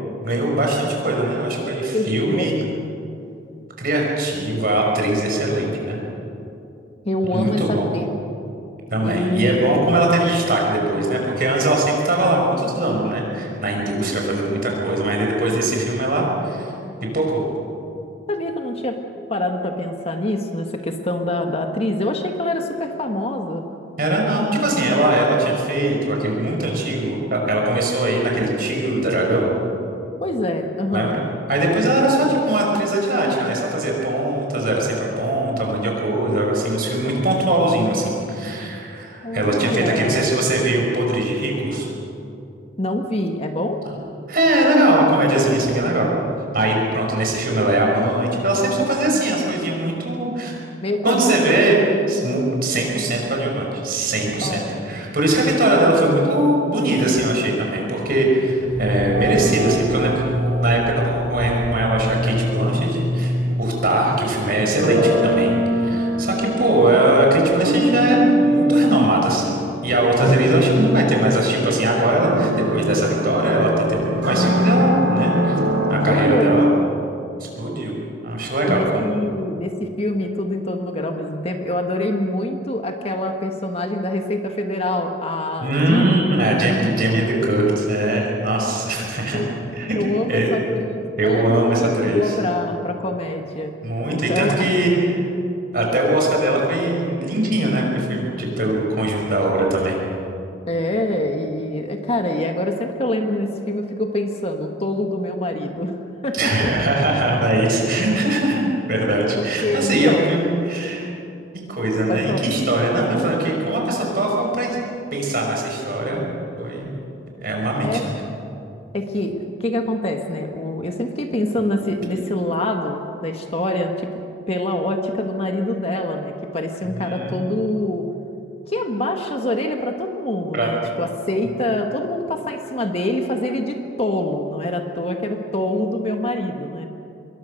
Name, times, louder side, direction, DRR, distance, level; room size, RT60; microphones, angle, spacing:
voice 1, 0.2-2.5 3.8-6.0 7.3-7.9 8.9-16.7 17.1-17.5 24.0-29.5 30.9-41.9 44.3-46.1 46.5-50.5 51.0-51.8 52.1-60.3 60.6-63.3 63.6-75.6 75.9-76.7 77.6-79.1 85.6-89.4 89.7-90.0 90.3-90.5 91.2-92.3 93.8-95.3 95.7-100.0 106.3-108.6 108.9-111.1 111.7-114.8 115.1-116.3 116.6-116.9 117.4-118.0 126.9-127.5 130.5-130.7, right 1 dB, 50° right, -1 dB, 5.6 m, -20 dB
voice 2, 1.6-2.8 7.0-8.1 9.0-9.8 18.3-19.0 19.3-23.6 30.2-31.2 39.2-40.3 42.8-43.8 50.8-52.0 54.4-54.9 70.2-70.6 76.1-76.7 78.7-86.4 89.3-89.5 89.9-93.7 94.1-94.7 100.7-106.0 106.2-106.7 109.4-110.3 112.1-112.5 117.8-118.1 118.9-124.1 124.5-128.1 128.7-136.9, left 1 dB, 30° left, 4 dB, 1.5 m, -25 dB
sound 1, 58.6-66.4, equal, 10° left, 4.6 m, -26 dB
sound 2, 59.1-62.9 64.8-76.7, right 1 dB, 75° right, 3.1 m, -22 dB
25.5 x 22.0 x 6.5 m, 2.7 s
head